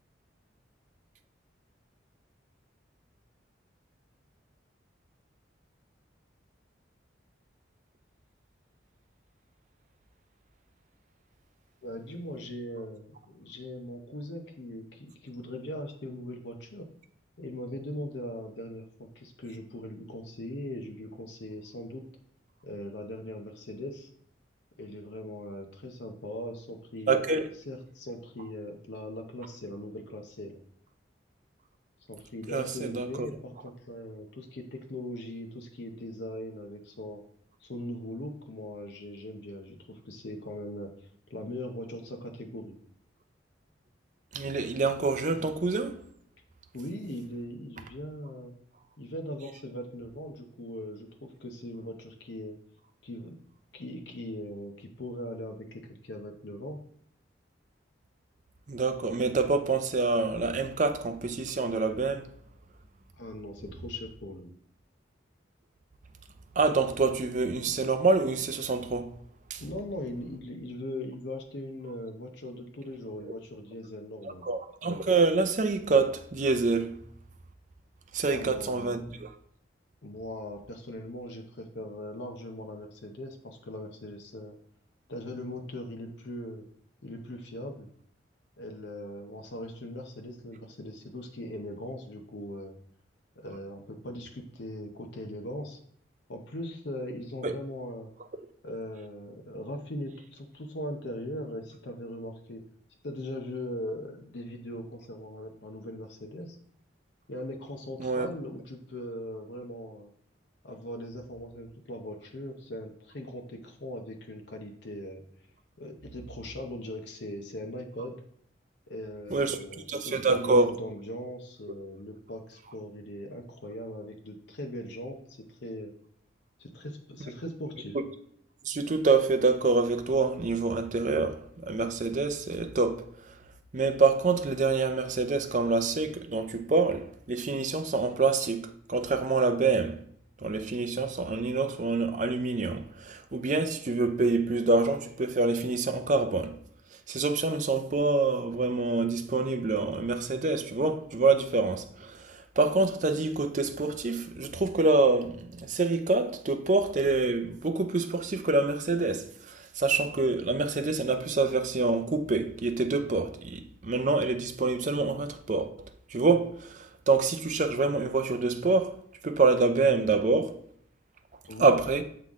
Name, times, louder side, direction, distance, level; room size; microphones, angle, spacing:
voice 1, 11.8-16.9 17.4-22.0 22.6-24.1 24.8-27.2 27.7-30.6 32.1-37.2 37.6-40.9 41.3-42.8 46.7-48.5 49.0-52.5 53.0-53.4 53.7-56.8 63.2-64.5 69.6-74.5 78.3-79.0 80.0-84.6 85.1-86.6 87.0-87.9 88.6-92.7 93.4-95.8 96.3-98.1 98.6-102.6 103.0-106.6 107.3-110.1 110.6-115.2 115.8-118.2 118.9-125.9 126.6-128.0 171.5-171.7, left 1 dB, 65° left, 0.7 m, -40 dB
voice 2, 27.1-27.4 32.5-33.3 44.3-46.0 58.7-62.3 66.6-69.1 69.5-69.6 74.4-76.9 78.1-79.3 97.4-97.5 108.0-108.3 119.3-119.6 119.9-120.7 128.6-133.0 133.7-140.0 140.4-146.6 147.1-165.7 166.1-168.9 169.2-170.6 171.6-172.0, right 3 dB, 40° right, 0.5 m, -26 dB
7.6 x 3.8 x 3.6 m
head